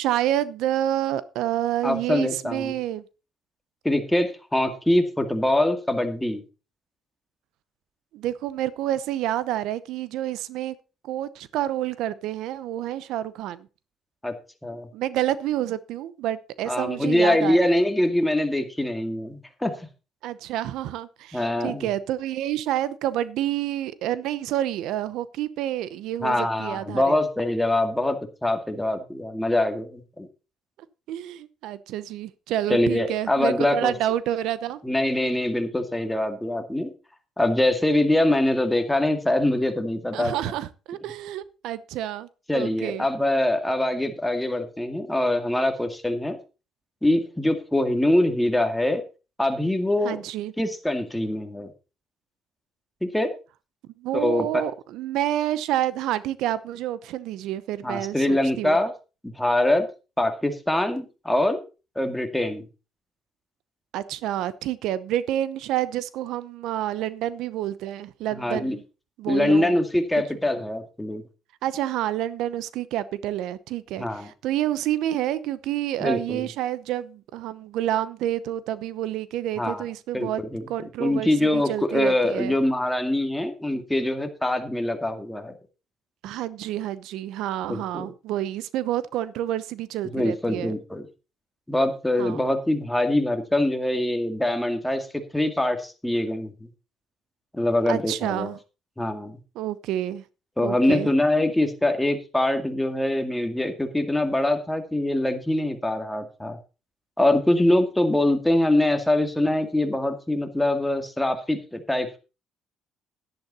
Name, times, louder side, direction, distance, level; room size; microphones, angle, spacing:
voice 1, 0.0-3.0 8.1-10.7 11.0-13.7 14.9-17.8 20.2-27.1 31.1-34.8 40.1-43.1 50.0-50.5 54.0-58.8 63.9-68.8 69.2-69.8 71.6-80.4 80.7-82.6 83.7-83.8 86.2-90.7 92.2-92.4 97.9-98.6 99.6-100.2 100.6-101.1, right 12 dB, 80° right, 0.8 m, -28 dB
voice 2, 1.8-2.8 3.8-6.4 14.2-14.3 14.6-14.9 16.7-19.9 21.3-21.9 26.2-30.3 32.7-33.9 34.8-36.9 37.4-40.3 42.5-46.4 47.0-49.0 49.4-50.2 50.6-51.7 53.0-53.3 54.1-54.6 57.8-58.9 59.4-59.9 60.2-61.6 62.0-62.6 68.3-68.8 69.3-71.2 74.0-74.3 76.0-76.5 79.6-79.9 80.1-80.7 81.0-85.5 87.7-88.1 90.0-91.1 91.7-96.7 97.5-98.5 99.0-99.4 100.6-106.6 107.2-112.2, left 1 dB, 5° left, 2.1 m, -24 dB
11.5 x 10.5 x 4.1 m
cardioid pair, 120°, 0 cm